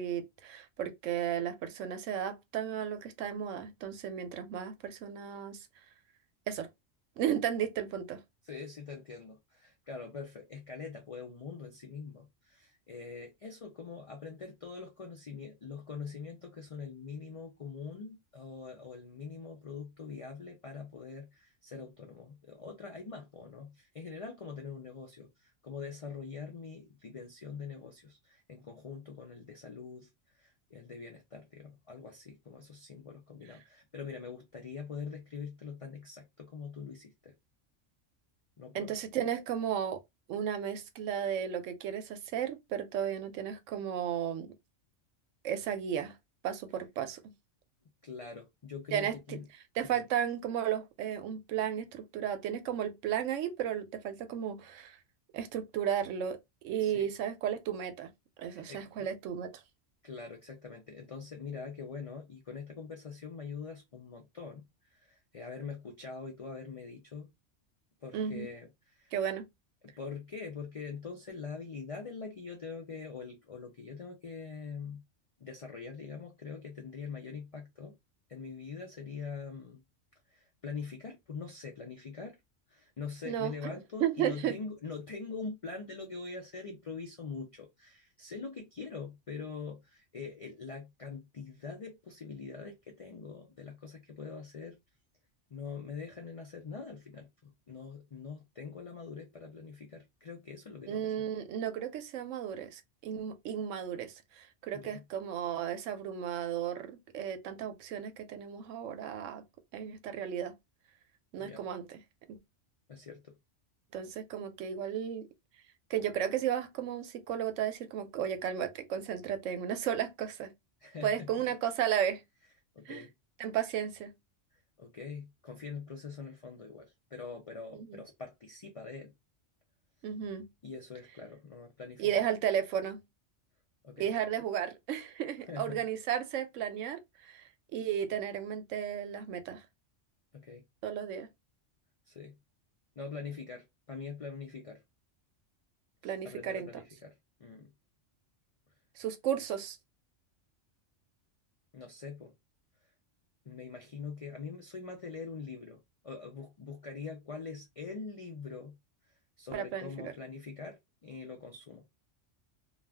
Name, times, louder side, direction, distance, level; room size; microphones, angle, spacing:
voice 1, 0.0-5.6 6.5-6.7 7.2-8.2 38.7-40.0 40.3-44.5 45.4-46.1 46.4-47.3 48.9-49.4 49.8-55.0 55.3-56.4 56.6-58.1 58.4-59.6 68.1-68.5 69.1-69.5 83.3-83.7 84.0-84.5 100.9-109.4 109.7-110.5 111.3-112.0 112.3-112.4 113.9-115.2 115.9-120.5 121.0-122.2 122.9-123.0 123.4-124.1 127.7-128.0 130.0-130.5 132.0-133.0 134.0-139.6 140.8-141.3 146.0-146.7 149.0-149.8 159.5-160.1, right 9 dB, 85° right, 0.9 m, -34 dB
voice 2, 8.4-37.3 38.6-38.9 48.0-49.4 49.8-50.0 56.8-57.1 58.4-58.8 60.0-67.3 68.0-69.1 69.8-75.0 75.4-77.9 78.3-79.8 80.3-82.4 82.7-94.8 95.5-101.1 104.7-105.0 111.4-111.6 112.9-113.3 120.8-121.5 122.7-123.1 124.5-129.1 130.6-132.2 133.8-134.1 135.5-135.8 140.3-140.6 142.1-142.4 143.0-144.8 146.0-147.1 147.4-147.7 151.7-152.3 153.5-158.8 159.1-161.8, left 5 dB, 55° left, 0.3 m, -44 dB
2.4 x 2.3 x 3.3 m
omnidirectional pair, 1.3 m